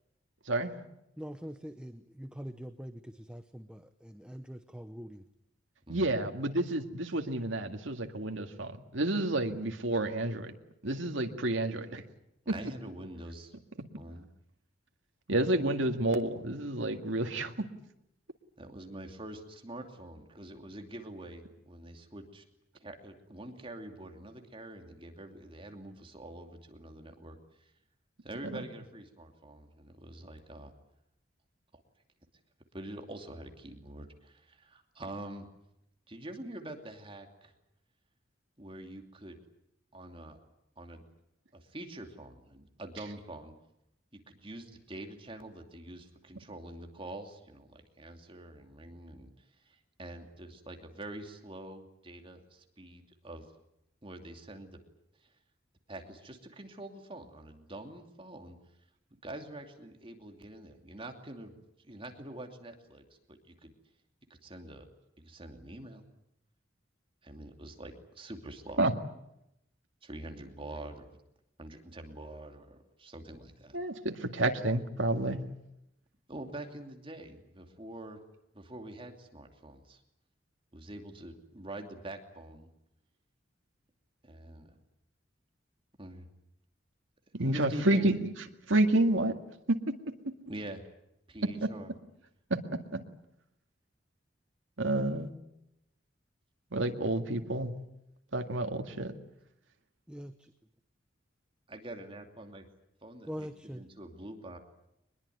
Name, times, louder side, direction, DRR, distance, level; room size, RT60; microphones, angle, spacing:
voice 1, 0.5-0.8 5.9-10.5 10.8-12.0 12.5-12.6 15.3-17.7 68.8-68.9 73.7-75.4 87.3-88.3 88.7-89.4 89.7-90.1 92.5-93.0 94.8-95.3 96.7-97.7 98.3-99.1, right 2 dB, 85° right, 5 dB, 2.1 m, -29 dB
voice 2, 1.2-5.2 100.1-100.3 103.3-103.9, equal, 5° right, 9 dB, 0.9 m, -43 dB
voice 3, 12.4-13.5 14.0-14.3 18.6-22.4 22.8-27.7 28.2-30.7 32.7-35.5 36.1-37.5 38.6-39.4 39.9-40.4 40.8-41.0 41.5-43.5 44.1-49.3 49.6-53.5 54.0-54.8 55.2-55.3 55.9-58.6 59.2-63.7 64.4-64.8 65.2-66.0 67.2-68.8 70.0-71.1 71.6-73.8 76.3-78.2 78.5-80.0 80.7-82.7 84.2-84.8 86.0-86.3 87.4-88.1 90.5-90.8 91.3-91.9 101.7-102.6 103.0-103.5 103.7-104.6, right 1 dB, 30° right, 4 dB, 2.7 m, -45 dB
23.0 x 21.5 x 9.4 m, 0.83 s
head